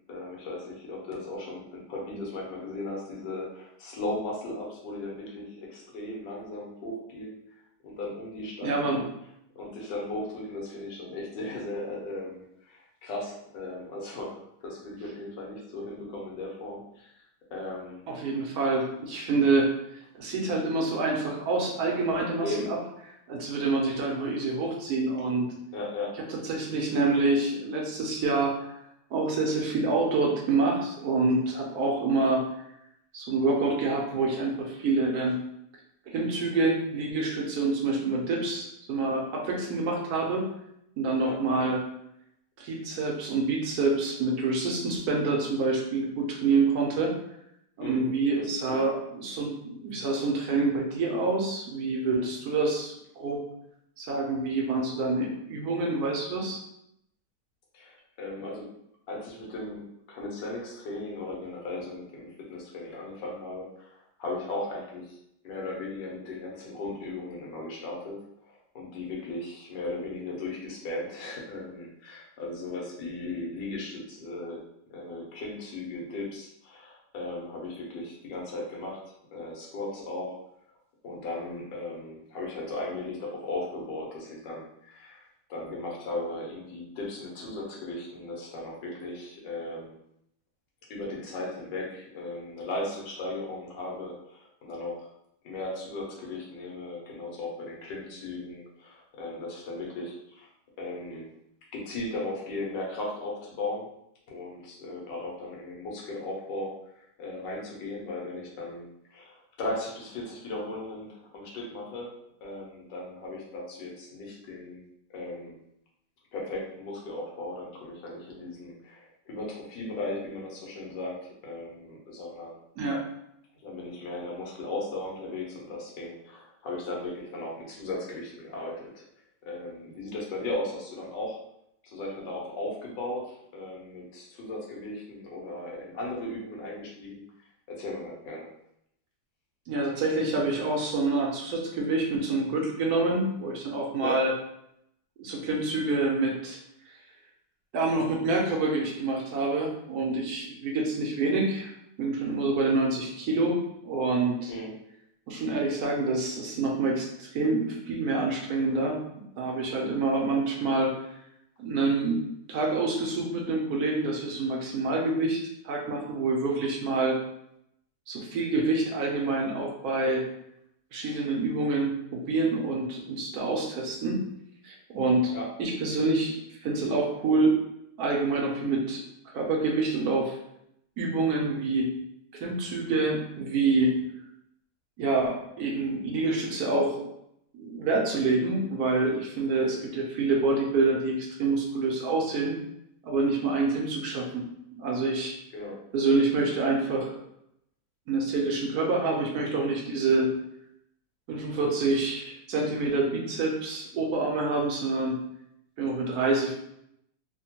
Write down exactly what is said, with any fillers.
Ähm, ich weiß nicht, ob du das auch schon in ein paar Videos manchmal gesehen hast, diese Slow Muscle Ups, wo die dann wirklich extrem langsam hochgehen und dann um die Ja, Stange Mann. und sich dann hochdrücken. Das finde ich schon echt sehr, sehr ähm, krass. Ähm, also das würde ich auf jeden Fall nicht so hinbekommen in der Form. Ähm, Auf jeden Fall. Ich finde, das sieht halt immer so einfach aus, allgemeine Muscle eben. Up, als würde man sich da einfach easy hochziehen. Und Ja, ja. ich habe tatsächlich nämlich letztes Jahr auch sehr, sehr viel Outdoor gemacht und habe auch immer so ein Workout gehabt, wo ich einfach viele ähm, Klimmzüge, Liegestütze und zum Beispiel mal Dips so mal abwechselnd gemacht habe. Und dann Ja, nochmal Trizeps und Bizeps mit Resistance Bänder zum Beispiel gut trainieren konnte. Ähm, mhm, Wie okay. sah so, ein- wie sah so ein Training bei dir aus? Wie würdest du das grob sagen? Wie waren so deine Übungen? Weißt du das? Ähm, also als ich mit dem Calisthenics Training oder generell so mit dem Fitnesstraining angefangen habe, habe ich auch eigentlich mehr oder weniger mit den ganzen Grundübungen immer gestartet und die wirklich mehr oder weniger durchgespammt. Ähm, Also sowas wie Liegestütze, äh, Klimmzüge, Dips, ähm, habe ich wirklich die ganze Zeit gemacht, äh, Squats auch. Und dann ähm, habe ich halt so allmählich darauf aufgebaut, dass ich dann dann gemacht habe, irgendwie Dips mit Zusatzgewichten, dass ich dann auch wirklich ähm, über die Zeit hinweg ähm, eine Leistungssteigerung habe und dann auch mehr Zusatzgewicht nehme, genauso auch bei den Klimmzügen, ähm, dass ich dann wirklich ähm, gezielt darauf gehe, mehr Kraft aufzubauen und äh, gerade auch dann in den Muskelaufbau äh, reinzugehen, weil wenn ich dann dreißig bis vierzig Wiederholungen am Stück mache, ähm, dann habe ich dazu jetzt nicht den ähm, perfekten Muskelaufbau, dann komme ich ja nicht in diesen Hypertrophiebereich, wie man das so schön sagt, ähm, sondern Ja, dann bin ich mehr in der Muskelausdauer unterwegs und deswegen habe ich dann wirklich dann auch mit Zusatzgewichten gearbeitet. Ähm, wie sieht das bei dir aus? Hast du dann auch, so sag ich mal, darauf aufgebaut, ähm, mit Zusatzgewichten oder in andere Übungen eingestiegen? Erzähl mal ganz gerne. ja, tatsächlich habe ich auch so eine Art Zusatzgewicht mit so einem Gürtel genommen, wo ich dann auch Ja, mal so Klimmzüge mit, ja, noch mit mehr Körpergewicht gemacht habe. Und ich wiege jetzt nicht wenig, bin schon immer so bei den neunzig Kilo und mhm. muss schon ehrlich sagen, das ist nochmal extrem viel mehr anstrengender. Da habe ich halt immer manchmal einen Tag ausgesucht mit einem Kollegen, dass wir so einen Maximalgewicht-Tag machen, wo wir wirklich mal so viel Gewicht allgemein auch bei verschiedenen Übungen probieren und uns da austesten. Und Ja, ich persönlich finde es halt auch cool, allgemein auch viel mit Körpergewicht und auf Übungen wie Klimmzüge, wie ja eben Liegestütze auch Wert zu legen, weil ich finde, es gibt ja viele Bodybuilder, die extrem muskulös aussehen, aber nicht mal einen Klimmzug schaffen. Also ich genau. persönlich möchte einfach einen ästhetischen Körper haben. Ich möchte auch nicht diese fünfundvierzig Zentimeter Bizeps Oberarme haben, sondern ich bin auch mit dreißig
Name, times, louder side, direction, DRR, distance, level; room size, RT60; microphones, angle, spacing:
voice 1, 0.1-7.3 7.8-9.1 9.5-14.4 14.6-17.2 17.5-18.0 22.4-22.7 25.7-26.2 41.2-41.4 47.8-48.8 57.7-58.7 59.1-65.2 65.4-74.6 74.9-79.0 79.3-80.4 81.0-89.9 90.9-95.1 95.4-100.5 100.8-101.3 101.7-103.9 104.3-112.1 112.4-114.8 115.1-115.6 116.3-122.6 123.6-129.0 129.5-131.4 131.8-137.2 137.7-138.5 144.0-144.2 154.5-154.7 171.0-171.2 175.3-175.5 195.5-195.8, left 2 dB, 90° left, -2 dB, 1.5 m, -37 dB
voice 2, 8.6-9.0 18.1-19.7 20.2-22.8 23.3-25.5 26.3-28.5 29.1-32.5 33.1-35.4 36.1-40.5 41.0-41.8 42.6-47.2 47.8-53.4 54.0-56.6 122.8-123.0 139.7-144.3 145.2-146.6 147.7-151.7 152.0-154.5 155.3-159.0 159.4-160.9 161.6-162.2 162.5-165.4 165.6-167.2 168.1-170.3 170.9-174.2 174.6-175.3 175.6-176.3 176.6-177.6 178.0-179.0 179.3-180.4 181.0-182.0 182.4-184.0 185.0-187.0 187.5-192.5 193.0-194.5 194.8-195.3 195.9-197.1 198.1-200.4 201.3-205.2 205.8-206.5, right 3 dB, 70° right, -1 dB, 1.0 m, -27 dB
3.3 x 2.1 x 2.8 m, 0.76 s
omnidirectional pair, 1.9 m